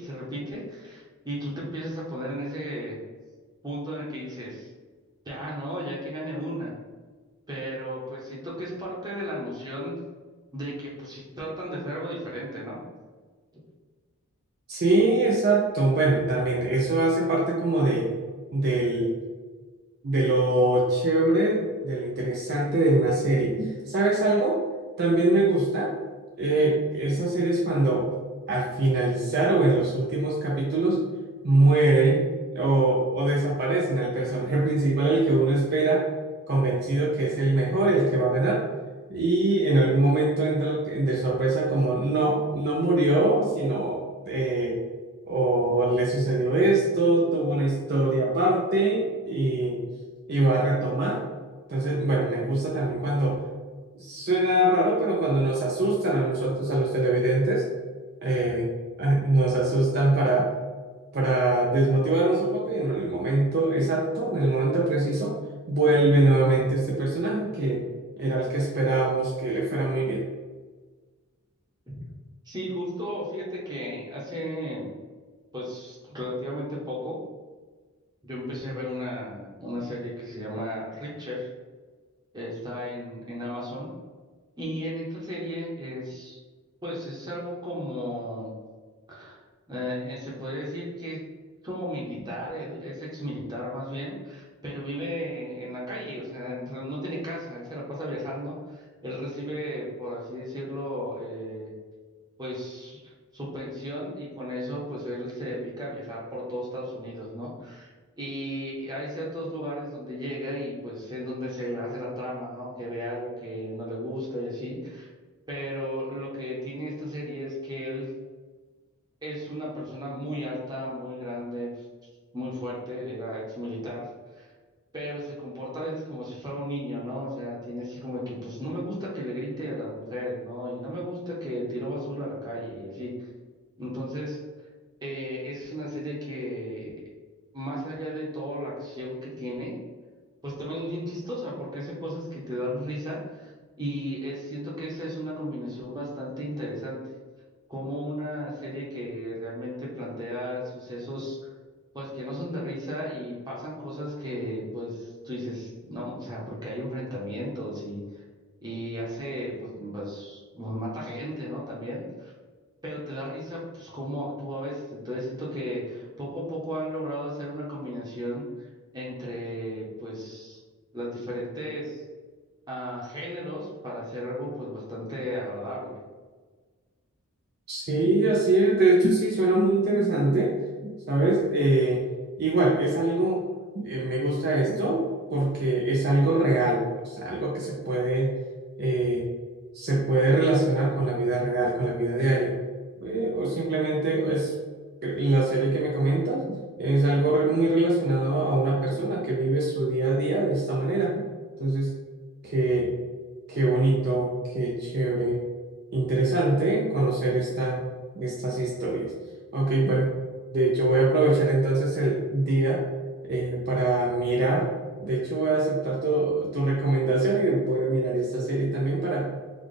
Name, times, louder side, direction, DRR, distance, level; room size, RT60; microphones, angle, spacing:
voice 1, 0.0-3.0 3.6-4.7 5.3-6.7 7.5-9.9 10.5-12.8 71.9-72.0 72.4-74.9 75.5-77.2 78.2-81.5 82.3-83.9 84.6-86.4 86.8-88.5 89.1-89.4 89.7-91.2 91.6-101.7 102.4-115.1 115.5-118.1 119.2-121.7 122.3-124.1 124.4-124.5 124.9-133.3 133.8-134.4 135.0-136.9 137.5-139.7 140.4-143.5 143.8-147.0 147.7-151.5 151.9-158.2 158.6-162.3 162.8-168.4 168.9-170.6 170.9-172.0 172.7-176.0, equal, 20° right, -5 dB, 0.8 m, -34 dB
voice 2, 14.7-18.1 18.5-19.1 20.0-24.6 25.0-25.9 26.4-28.1 28.5-31.0 31.4-32.2 32.5-36.0 36.5-38.6 39.1-44.8 45.3-49.8 50.3-51.2 51.7-53.4 53.9-57.6 58.2-58.7 59.0-60.5 61.1-65.3 65.7-67.8 68.2-70.2 177.7-180.5 180.8-182.0 182.4-183.4 183.7-188.3 188.8-189.2 189.7-192.5 193.0-194.5 195.0-201.2 201.6-201.9 202.4-202.9 203.5-205.4 205.9-207.8 208.2-209.1 209.5-210.1 210.5-212.8 213.2-214.7 215.0-219.3, right 2 dB, 45° right, -2 dB, 0.5 m, -23 dB
4.0 x 2.3 x 3.2 m, 1.4 s
head